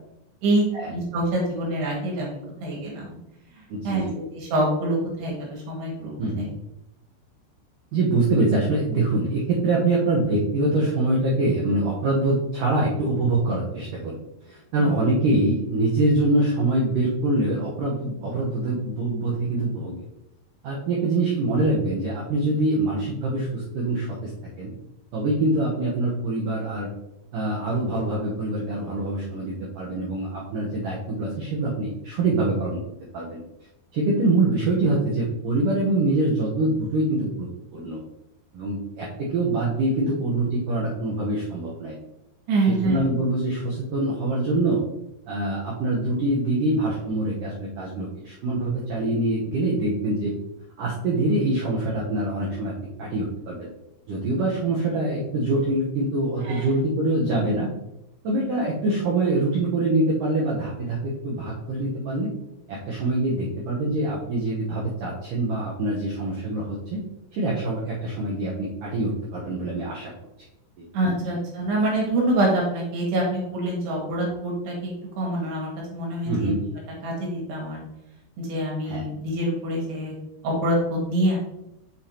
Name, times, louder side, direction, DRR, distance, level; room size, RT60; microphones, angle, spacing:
voice 1, 0.4-3.2 3.6-6.5 14.8-14.9 42.5-43.1 56.4-56.7 70.9-74.9 75.2-76.5 77.0-77.8 78.4-80.1 80.4-81.4, right 1 dB, 65° right, -2 dB, 3.7 m, -26 dB
voice 2, 3.7-4.2 6.2-6.5 7.9-14.2 14.4-20.0 20.6-24.3 24.6-24.7 25.1-26.9 27.3-32.8 33.1-33.4 33.9-38.0 38.5-42.0 42.7-44.8 45.3-50.3 50.8-52.7 53.0-53.7 54.1-57.7 58.2-62.3 62.7-67.0 67.3-70.1 70.8-70.9 76.3-76.6 78.8-79.0, right 2 dB, 80° right, -4 dB, 1.9 m, -24 dB
7.0 x 6.0 x 2.8 m, 0.85 s
omnidirectional pair, 5.3 m